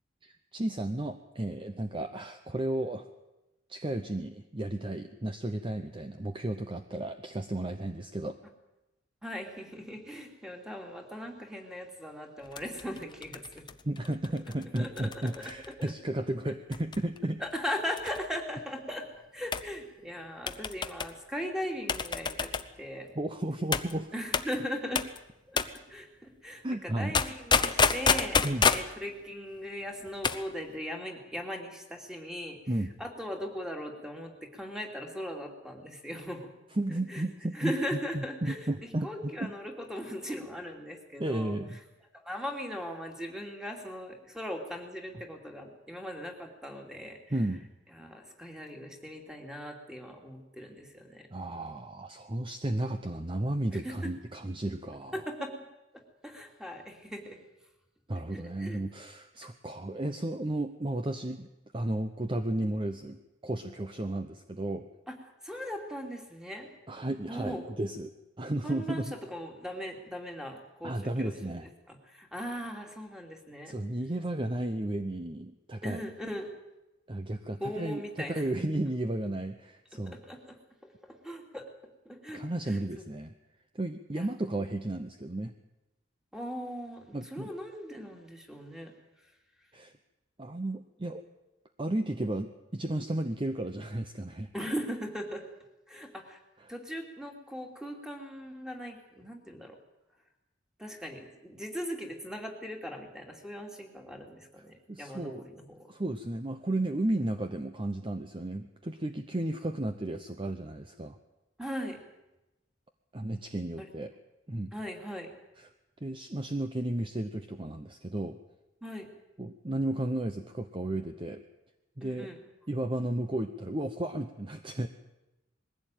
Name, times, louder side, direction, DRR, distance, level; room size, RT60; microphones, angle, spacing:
voice 1, 0.2-3.1 3.7-8.4 13.8-17.4 23.1-24.1 26.6-27.2 28.4-28.7 32.7-32.9 36.7-39.5 41.2-41.8 47.3-47.6 51.3-55.2 58.1-64.9 66.9-68.1 68.4-69.1 70.8-71.7 73.7-76.0 77.1-80.2 82.3-83.3 83.7-85.5 87.1-87.5 89.7-89.9 90.4-91.2 91.8-94.5 96.6-96.7 104.6-105.4 105.9-111.2 113.1-114.1 114.5-114.7 115.6-115.7 116.0-118.4 119.4-121.4 122.0-122.3 122.7-124.9, right 1 dB, 25° right, 8 dB, 0.8 m, -33 dB
voice 2, 9.2-13.6 14.8-15.3 15.7-15.8 17.4-19.1 19.3-23.1 24.1-25.0 25.5-25.6 25.9-32.6 33.0-36.5 36.9-37.2 37.5-41.6 42.2-47.2 47.9-51.3 53.7-54.1 55.1-55.5 56.2-57.4 58.3-58.8 65.1-65.2 65.4-66.7 67.3-67.6 68.6-71.3 72.1-73.8 75.8-76.5 77.6-78.4 80.2-80.6 81.0-81.7 82.0-82.4 82.7-82.8 84.2-84.3 86.3-88.9 94.5-95.4 95.9-96.4 96.7-99.8 100.8-105.9 111.6-112.0 113.8-113.9 114.7-115.3 118.8-119.1 122.0-122.4, equal, 5° right, 3 dB, 2.7 m, -39 dB
sound 1, 12.5-15.9 16.7-17.2 17.4-17.5 18.0-18.3 19.5-19.7 20.5-21.1 21.9-22.7 23.7-23.9 24.3-24.5 24.9-25.2 25.6-25.8 27.1-28.9 30.1-30.4 30.7-30.8, left 5 dB, 25° left, 0.8 m, -29 dB
21.0 x 15.5 x 9.1 m, 0.98 s
head